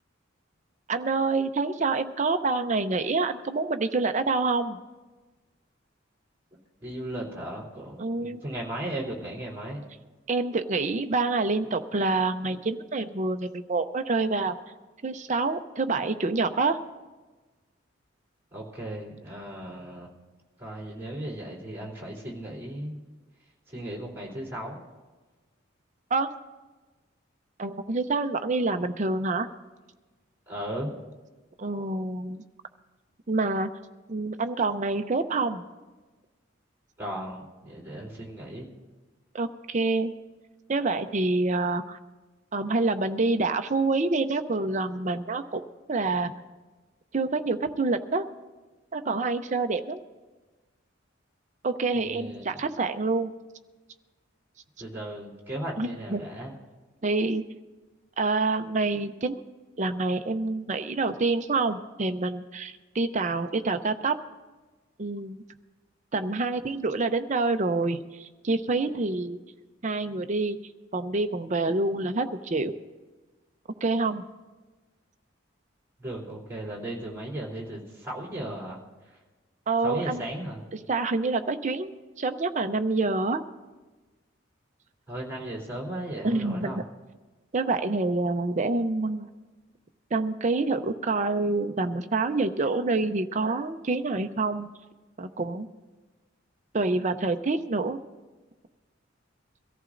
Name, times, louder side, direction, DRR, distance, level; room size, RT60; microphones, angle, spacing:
voice 1, 0.9-4.8 8.0-8.4 10.3-14.6 15.0-16.8 26.1-26.3 27.6-29.5 31.6-32.4 33.3-33.7 34.1-35.6 39.3-40.1 40.7-42.0 42.5-45.6 45.9-46.3 47.1-48.2 48.9-50.0 51.6-53.3 55.8-56.2 57.0-57.4 58.2-59.4 59.8-64.2 65.0-65.4 66.1-69.4 69.8-70.6 70.9-72.8 73.8-74.2 79.7-80.2 80.9-81.9 82.2-83.4 86.2-86.8 87.5-89.3 90.1-94.7 95.2-95.7 96.7-98.0, right 3 dB, 40° right, 8 dB, 0.6 m, -27 dB
voice 2, 6.8-9.9 18.5-20.1 20.6-23.0 23.7-24.8 30.5-30.9 37.0-38.7 52.1-52.5 54.8-56.5 76.0-78.8 79.8-80.6 85.1-86.9, right 1 dB, 10° right, -6 dB, 3.3 m, -36 dB
23.5 x 14.5 x 2.6 m, 1.3 s
head